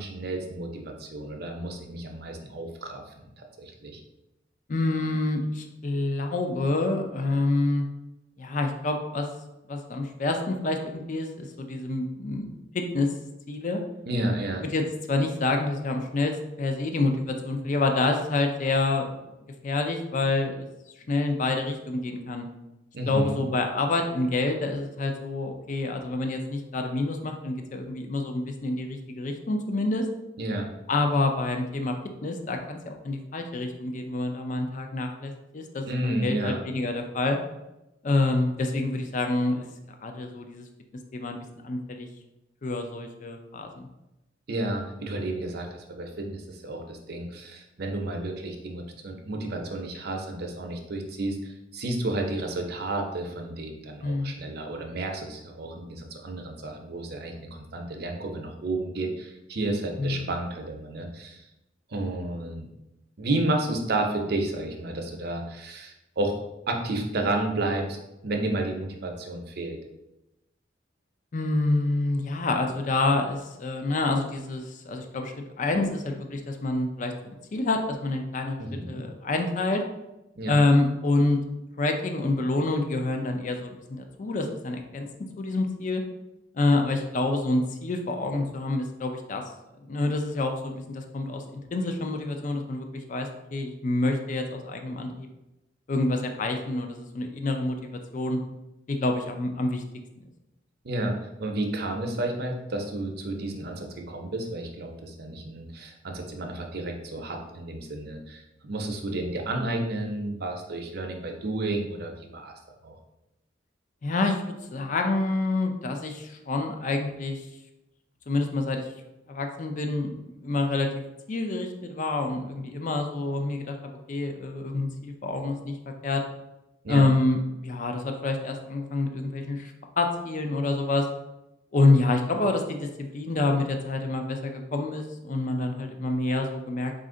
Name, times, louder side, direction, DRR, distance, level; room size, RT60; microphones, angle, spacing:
voice 1, 0.0-3.0 3.4-4.0 14.1-14.6 22.9-23.4 30.4-30.7 35.9-36.6 44.5-61.4 61.9-62.6 63.2-66.4 66.7-68.0 68.2-69.8 78.6-79.1 80.4-80.5 100.8-112.5 112.8-112.9 126.8-127.1, right 2 dB, 55° right, 2 dB, 0.6 m, -31 dB
voice 2, 4.7-7.8 8.4-9.3 9.7-13.1 13.5-13.8 14.7-14.8 15.1-16.3 16.6-19.2 19.6-20.7 21.1-22.5 23.1-30.0 30.9-31.9 32.2-37.4 38.0-39.6 40.0-40.7 41.1-41.4 41.6-42.1 42.6-43.9 54.0-54.4 60.0-60.2 71.3-78.6 78.9-79.8 80.5-81.4 81.8-85.1 85.4-86.0 86.6-89.4 89.9-95.3 95.9-98.4 98.9-99.8 114.0-114.4 114.7-117.5 118.3-118.8 119.3-120.9 121.3-123.7 124.1-125.8 126.0-126.2 126.9-131.1 131.7-136.9, left 2 dB, 45° left, 5 dB, 0.4 m, -27 dB
4.2 x 2.5 x 3.7 m, 0.93 s
head